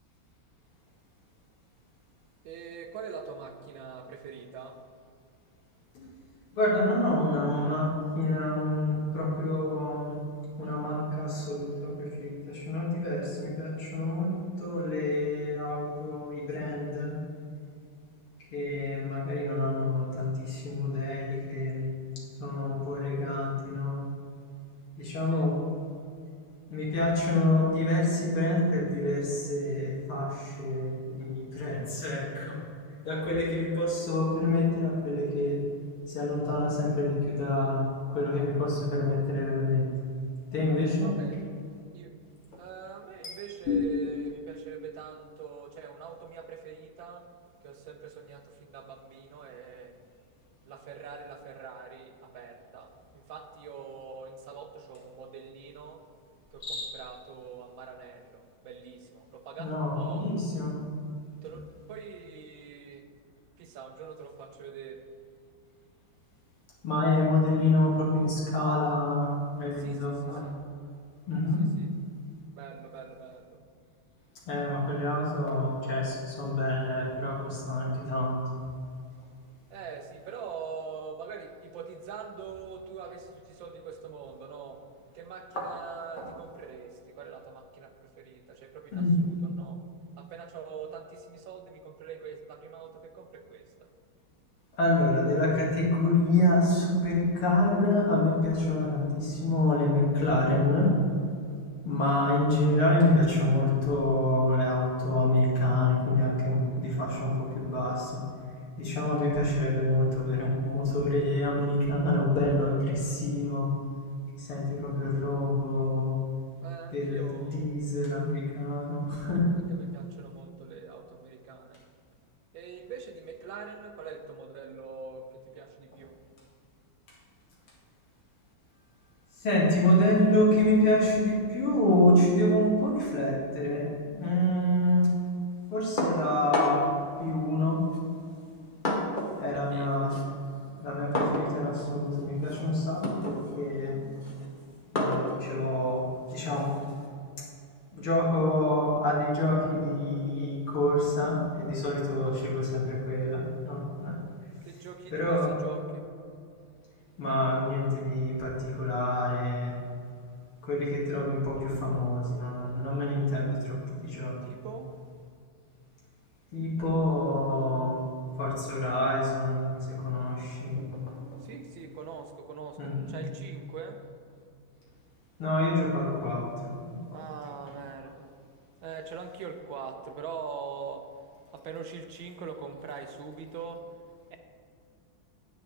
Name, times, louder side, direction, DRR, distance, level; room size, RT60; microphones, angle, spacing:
voice 1, 2.4-4.8 25.3-25.5 41.0-41.4 41.9-42.1 42.6-47.3 47.6-49.9 50.6-56.0 56.5-60.3 61.4-63.0 63.6-65.0 69.8-70.5 71.6-71.9 72.5-73.6 79.7-84.8 85.1-89.8 90.2-93.7 106.9-107.0 116.6-117.7 119.7-121.8 122.5-125.3 125.5-126.1 130.5-130.6 130.8-130.9 139.5-140.0 154.7-156.1 164.5-164.9 171.4-174.0 177.1-178.3 178.8-181.0 181.5-183.8 184.3-184.4, right 6 dB, 70° right, 6 dB, 1.4 m, -43 dB
voice 2, 6.5-10.2 10.6-17.2 18.5-21.9 22.4-24.0 25.0-25.6 26.7-32.6 33.0-35.6 36.1-39.9 40.5-41.1 43.2-43.4 43.7-43.8 59.6-60.7 66.8-70.5 71.3-71.6 74.5-78.4 85.6-85.7 86.2-86.3 88.9-89.2 94.8-100.9 101.8-108.2 108.8-113.7 114.3-116.1 116.9-119.5 129.4-133.9 134.1-135.1 135.7-136.9 137.2-137.8 139.4-140.2 140.8-143.9 144.9-146.7 147.9-154.1 155.1-155.5 157.2-159.7 160.7-164.4 166.5-168.1 168.4-171.4 172.8-173.2 175.4-177.2, left 1 dB, 90° left, -5 dB, 3.1 m, -27 dB
Cricket, 56.4-57.2, left 2 dB, 70° left, 3.5 m, -38 dB
sound 1, 136.0-137.0 137.9-139.4 139.7-147.1, left 1 dB, 30° left, 1.1 m, -33 dB
9.7 x 9.2 x 3.4 m, 2.4 s
omnidirectional pair, 2.3 m